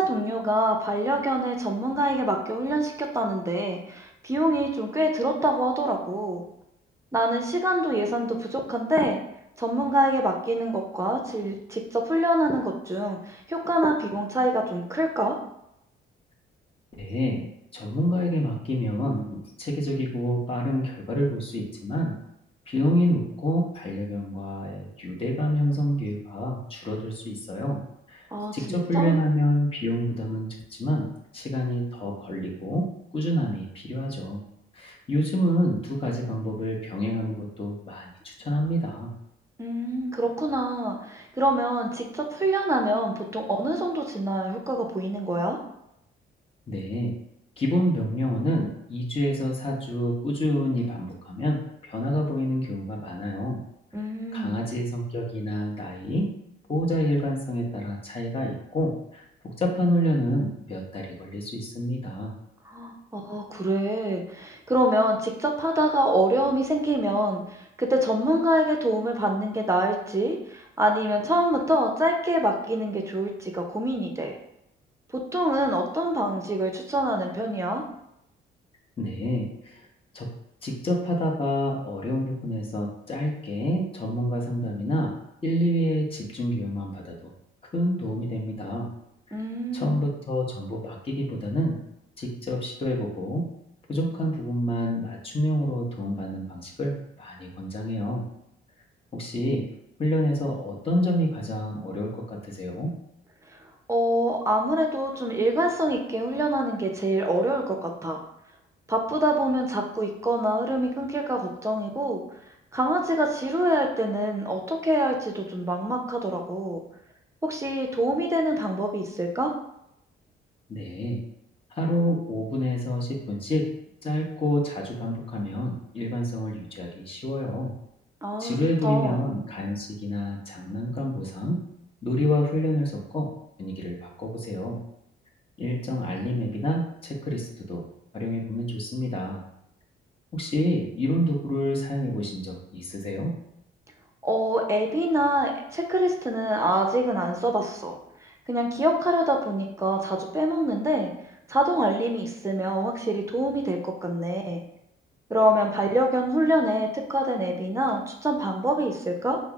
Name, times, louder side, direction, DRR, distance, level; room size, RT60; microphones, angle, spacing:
voice 1, 0.0-6.4 7.1-9.2 9.6-15.4 28.3-29.2 39.6-45.6 53.9-54.6 62.7-74.3 75.1-77.8 89.3-90.0 103.9-108.2 108.9-112.2 112.7-116.8 117.4-119.5 128.2-128.6 128.8-129.2 144.2-147.9 148.2-151.1 151.5-154.6 155.3-159.4, right 1 dB, 15° right, 2 dB, 0.6 m, -25 dB
voice 2, 17.0-17.5 17.7-22.2 22.7-27.8 28.1-28.3 28.5-31.1 31.3-32.9 33.1-34.4 34.7-39.1 46.7-47.1 47.6-53.6 54.3-56.3 56.7-62.3 79.0-79.9 80.1-80.3 80.6-85.1 85.4-87.3 87.7-88.9 89.3-89.4 89.7-91.8 92.2-93.4 93.9-98.2 99.1-99.7 100.0-102.9 120.7-121.2 121.7-123.7 124.0-127.7 128.4-131.6 132.0-133.3 133.6-134.8 135.6-137.8 138.1-139.4 140.3-143.3, equal, 30° left, -2 dB, 0.9 m, -28 dB
5.3 x 2.1 x 2.4 m, 0.80 s
cardioid pair, 90°, 20 cm